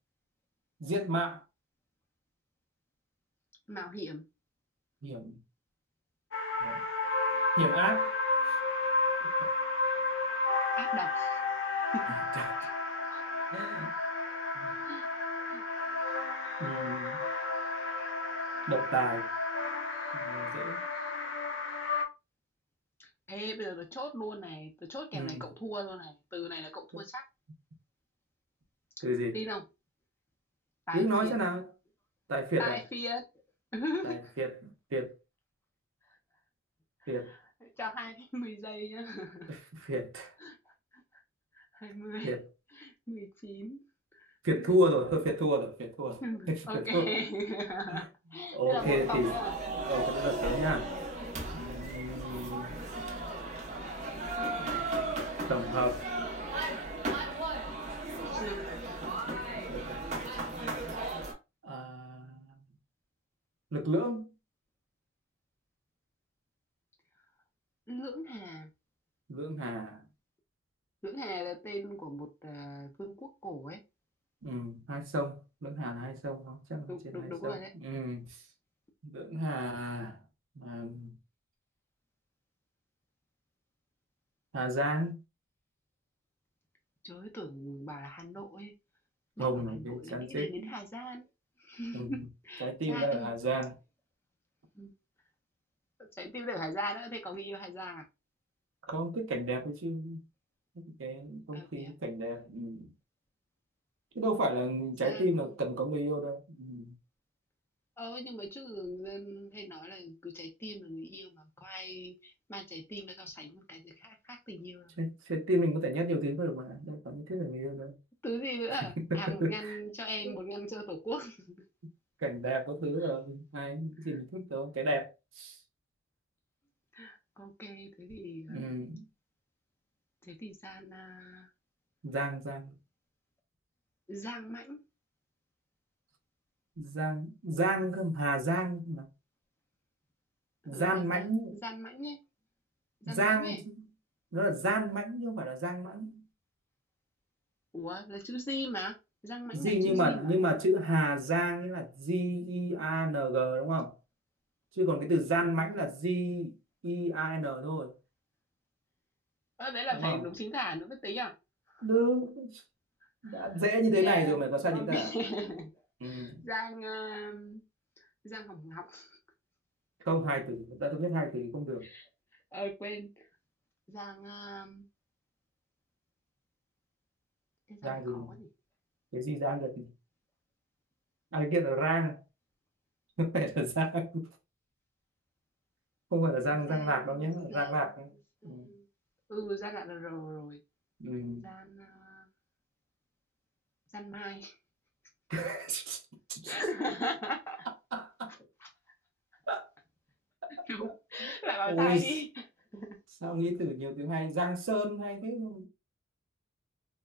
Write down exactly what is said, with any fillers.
Diện mạo. Mạo hiểm. Hiểm. Hiểm ác. Ác độc. Độc tài. Dễ. Ê, bây giờ tôi chốt luôn này, tôi chốt kèm này cậu thua luôn này, từ này là cậu thua chắc. Từ gì? Tin không? Tài nói xem nào. Tài phiệt. Tài phiệt. Tài phiệt. Phiệt. Phiệt. Cho hai mươi giây nhá. Phiệt. hai mươi. Phiệt. mười chín. Phiệt thua rồi, thôi phiệt thua rồi, phiệt thua rồi. Ok. Ok thì cậu có được tới nha. Tổng hợp. À, lực lượng. Lưỡng Hà. Lưỡng Hà. Lưỡng Hà là tên của một uh, vương quốc cổ ấy. Ừ, hai sông. Lưỡng Hà là hai sông không? Chắc là đúng, trên đúng, hai đúng sông. Rồi đấy. Ừ. Lưỡng Hà. À, Hà Giang. Trời ơi, tưởng bà là Hà Nội. Không, Hà Nội là nghĩ đến Hà Giang. Ừ, trái tim đã ở Hà Giang. Trái tim được Hà Giang nữa, thế có người yêu Hà Giang à? Không, thích cảnh đẹp ấy chứ. Cái không khí okay. Cảnh đẹp. Ừ. Chứ đâu phải là trái tim là cần có người yêu đâu. Ừ. Ờ, nhưng mà trước dân hay nói là cứ trái tim là người yêu, mà có ai mang trái tim ra so sánh một cái gì khác khác tình yêu đâu. Trái, trái tim mình có thể nhét nhiều thứ vào được mà, đâu có nhất thiết là người yêu đâu. Thứ gì nữa à? À, một ngăn cho em, một ngăn cho Tổ quốc. Cảnh đẹp có thứ rồi, ai cái gì mình thích đâu, cái đẹp. Ok, thế thì ừ. Thế thì Giang uh... Giang Giang Giang Mãnh. Giang Giang không, Hà Giang mà. Gian Mãnh. Gian Mãnh ấy. Giang nó là Gian Mãnh chứ không phải là Giang Mãnh. Ủa, là chữ Di mà. Giang Mãnh. Di nhưng mà nhưng mà chữ Hà Giang ấy là G I A N G đúng không? Chứ còn cái từ Gian Mãnh là G I A N thôi. Ờ, đấy là đúng phải không? Đúng chính tả nữa mới tính à? Đúng. Đã dễ như thế này rồi mà có sao chính tả. Ừ. Giang uh, Giang Hồng Ngọc. Không, hai từ, ta tôi biết hai từ không được. Ờ, quên. Giang uh... Giang, Giang gì? gì? Cái gì Giang là gì? Ai kia là Rang. Không phải là Giang. Không phải là Giang Giang Lạc đâu nhé, Giang Lạc. Ừ, ừ Giang Lạc là rồi rồi. Ừ. Giang uh... Giang Mai. Lại bảo tay đi. Sao nghĩ từ nhiều từ hay. Giang Sơn hay thế không?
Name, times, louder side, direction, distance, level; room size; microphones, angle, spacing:
voice 1, 0.8-1.4 5.0-5.4 6.6-6.8 7.6-8.1 8.5-8.6 12.1-12.5 13.5-14.0 14.5-14.8 16.6-17.2 18.7-19.3 20.1-20.8 25.1-25.5 29.0-29.4 30.9-31.7 32.3-32.8 34.0-35.2 37.1-37.3 39.7-40.3 42.2-42.4 44.4-46.2 46.5-47.1 47.9-48.0 48.5-49.3 49.8-50.9 51.5-52.8 54.6-55.2 55.5-56.0 59.7-60.0 61.6-62.6 63.7-64.3 69.3-70.0 74.4-78.3 79.0-80.2 80.6-81.2 84.5-85.2 89.4-90.7 91.9-92.2 92.6-93.8 98.9-100.2 100.8-102.9 104.1-107.0 115.0-118.0 119.1-119.8 120.2-120.3 122.2-125.1 125.4-125.5 128.5-129.0 132.0-132.7 136.8-139.1 140.7-141.6 143.1-143.9 144.3-146.3 149.5-153.9 154.8-156.5 156.8-157.9 159.9-160.2 161.8-162.6 163.2-165.1 166.0-166.5 170.1-171.9 177.8-178.4 179.1-179.9 181.3-182.2 183.2-184.3 186.1-188.1 188.4-188.7 191.0-191.5 195.3-196.0 196.3-196.5 197.9-198.3 199.5-199.7 201.2-201.3 201.7-202.1 203.2-205.7, right 1 dB, 90° right, 0.7 m, -32 dB
voice 2, 3.7-4.2 10.8-11.4 11.9-12.0 12.6-12.7 13.1-13.2 14.8-15.1 15.4-15.6 23.0-27.2 29.0-29.1 29.3-29.6 30.9-31.3 32.6-33.2 33.7-34.3 37.0-37.2 37.6-39.5 40.4-40.6 40.9-41.0 41.5-42.4 42.7-43.8 44.1-44.8 46.2-48.0 48.3-49.5 52.1-52.6 58.2-58.6 67.9-68.7 71.0-73.8 76.9-77.7 87.0-88.7 89.4-91.3 91.6-93.6 94.7-94.9 96.1-98.0 101.5-101.9 105.0-105.6 108.0-114.9 118.2-121.5 123.0-123.1 124.0-124.2 126.9-128.7 130.2-131.5 134.1-134.8 140.7-141.3 141.6-142.2 143.1-143.6 147.7-149.0 149.2-150.3 155.4-155.8 159.6-161.3 161.7-161.8 163.2-163.6 163.9-164.4 164.7-165.7 166.0-167.6 168.2-169.1 171.8-172.0 172.5-173.2 173.9-174.8 177.7-178.5 186.5-188.0 188.4-188.9 189.3-190.6 191.4-192.3 193.9-194.5 196.4-197.7 198.6-198.7 200.7-202.3 202.7-203.0, equal, 10° left, 0.5 m, -40 dB
sound 1, 6.3-22.0, left 3 dB, 80° left, 0.6 m, -32 dB
sound 2, 48.8-61.3, right 2 dB, 35° right, 0.6 m, -36 dB
3.4 x 2.0 x 2.2 m
head